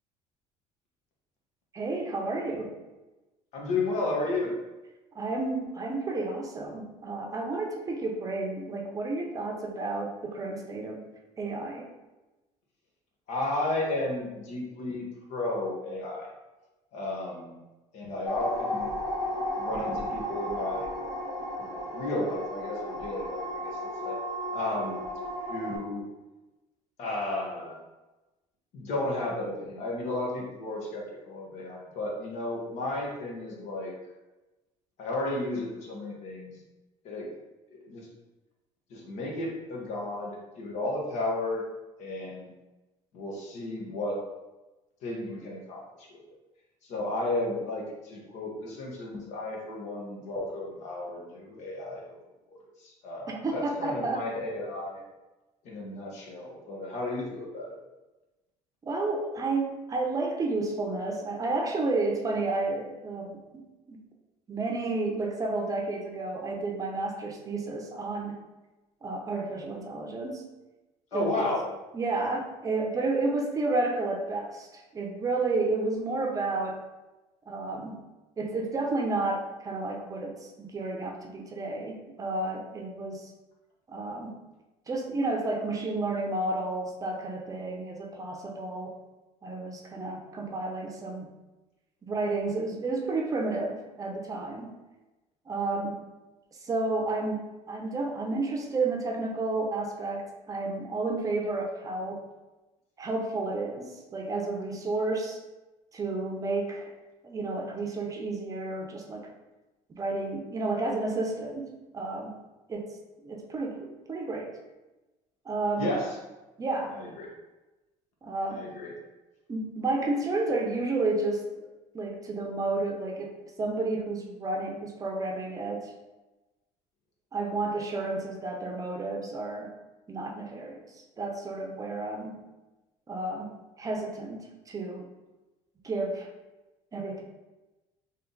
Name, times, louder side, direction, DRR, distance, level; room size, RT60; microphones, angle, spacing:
voice 1, 1.7-2.7 5.1-11.1 11.4-11.9 53.4-54.3 58.8-64.0 64.5-68.4 69.0-70.4 71.1-71.5 71.9-76.8 77.5-78.0 78.4-83.3 83.9-84.4 84.9-88.9 89.4-91.3 92.0-94.7 95.5-96.0 96.6-102.2 103.0-105.4 105.9-106.9 107.2-109.3 110.0-112.3 112.7-113.0 113.2-114.5 115.5-115.9 116.6-117.0 118.2-118.6 119.5-121.7 121.9-125.9 127.3-129.7 130.1-130.8 131.2-132.4 133.1-135.1 135.8-136.3 136.9-137.2, right 2 dB, 25° right, 1 dB, 0.7 m, -31 dB
voice 2, 3.5-4.5 13.3-16.3 16.9-17.6 17.9-18.9 19.6-20.9 21.6-24.2 24.5-25.0 25.5-26.0 27.0-27.8 28.7-33.9 35.0-36.6 37.0-37.3 37.8-38.1 38.9-41.6 42.0-42.5 43.1-44.2 45.0-45.8 46.9-52.2 52.8-55.0 55.6-57.8 71.1-71.7 115.8-116.1 116.9-117.3 118.5-118.9, left 2 dB, 65° left, -2 dB, 1.2 m, -33 dB
sound 1, 18.2-25.8, left 1 dB, 45° left, 1.4 m, -34 dB
3.4 x 2.8 x 3.9 m, 1.1 s
cardioid pair, 115°, 13 cm